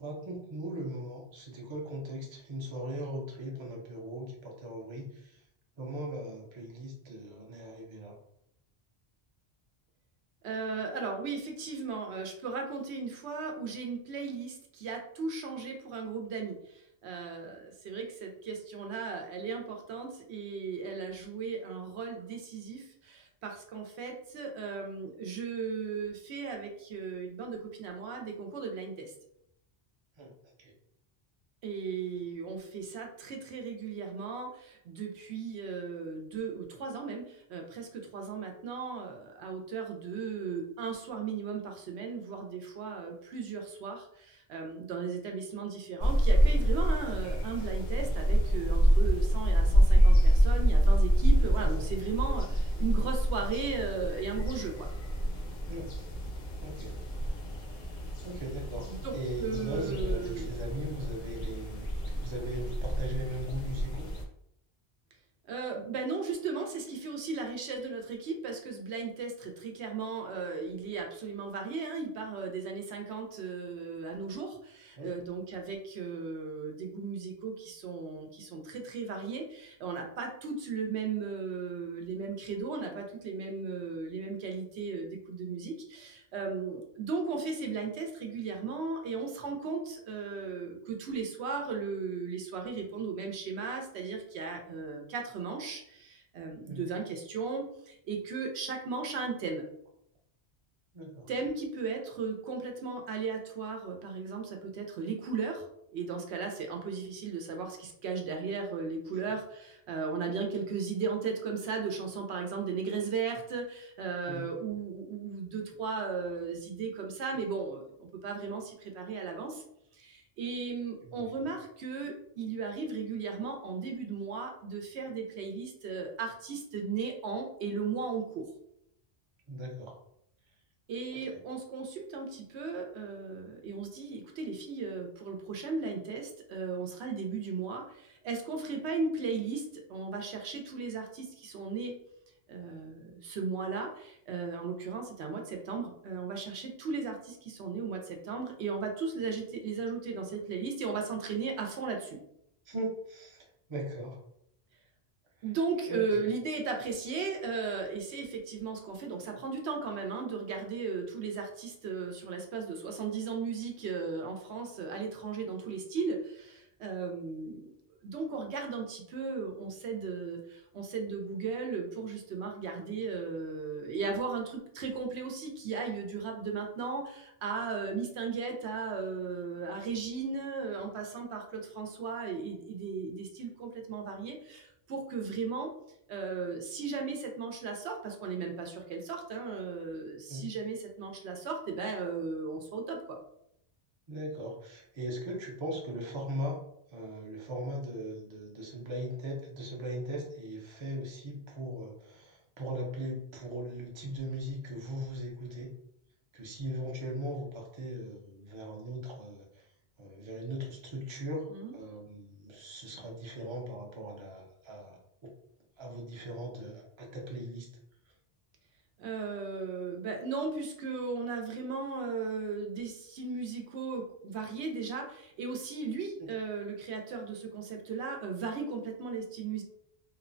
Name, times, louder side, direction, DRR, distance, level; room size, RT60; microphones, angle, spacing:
voice 1, 0.0-5.4 5.8-8.2 30.2-30.3 30.6-30.7 51.4-51.8 55.7-55.9 56.6-56.9 58.2-61.9 62.2-64.1 75.0-75.1 96.7-96.8 100.9-101.3 114.3-114.5 121.0-121.5 129.5-130.0 131.1-131.4 152.7-154.2 155.9-156.2 190.3-190.5 194.1-196.6 196.9-205.7 206.3-209.7 210.0-215.3 215.8-217.7 226.2-226.3, equal, 35° right, -1 dB, 0.5 m, -39 dB
voice 2, 10.4-29.1 31.6-54.9 58.9-59.1 59.4-60.5 65.5-99.6 101.3-105.7 105.9-119.6 120.0-128.5 130.9-142.0 142.5-152.2 155.4-167.7 168.0-185.7 186.1-193.2 211.5-211.7 219.0-229.6, right 5 dB, 90° right, 2 dB, 0.8 m, -36 dB
sound 1, 46.0-64.2, right 1 dB, 55° left, 0.7 m, -27 dB
3.0 x 2.0 x 2.5 m, 0.74 s
omnidirectional pair, 1.1 m